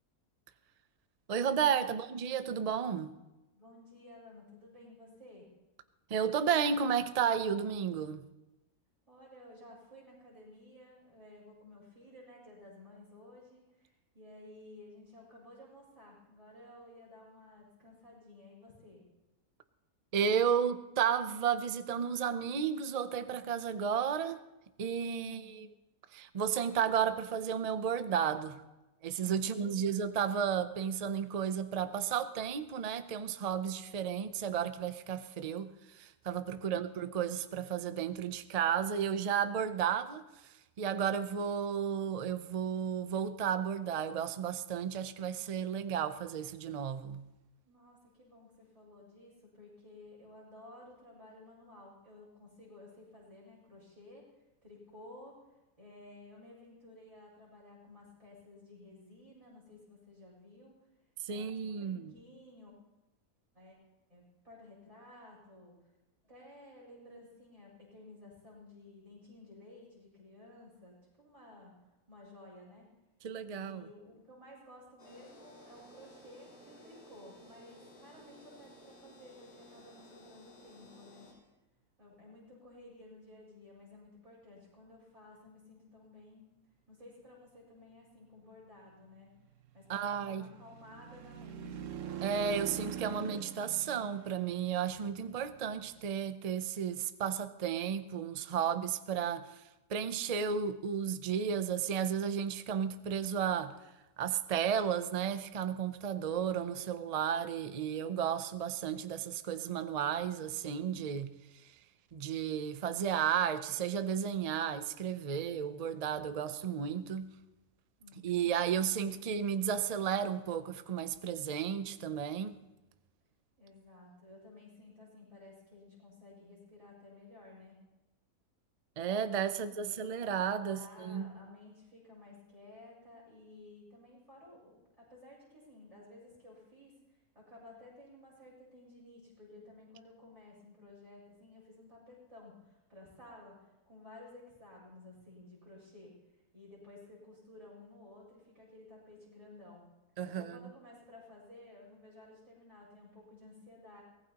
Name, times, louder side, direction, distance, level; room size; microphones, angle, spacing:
voice 1, 1.3-3.1 6.1-8.3 20.1-24.4 24.8-25.7 26.1-28.6 29.0-40.3 40.8-47.2 61.2-62.1 73.2-73.9 89.9-90.5 92.2-99.6 99.9-103.8 104.2-111.3 112.1-117.3 118.2-122.6 129.0-131.3 150.2-150.7, right 8 dB, 80° right, 0.3 m, -33 dB
voice 2, 3.5-5.5 9.1-19.0 25.2-25.6 29.3-29.9 36.6-37.0 47.6-60.7 61.3-62.7 63.5-63.8 64.1-65.9 66.2-71.7 72.1-72.9 73.4-81.3 82.0-86.5 86.9-89.3 89.7-92.0 95.2-95.4 106.3-106.7 118.0-118.5 123.6-127.8 129.4-130.0 130.5-149.8 150.2-154.0, left 2 dB, 20° right, 7.0 m, -55 dB
sound 1, 75.0-81.3, equal, 30° left, 4.5 m, -56 dB
sounds of triumph bonneville speedmaster motorcycle, 89.5-96.2, right 9 dB, 60° right, 1.1 m, -44 dB
23.5 x 18.0 x 2.9 m
omnidirectional pair, 1.6 m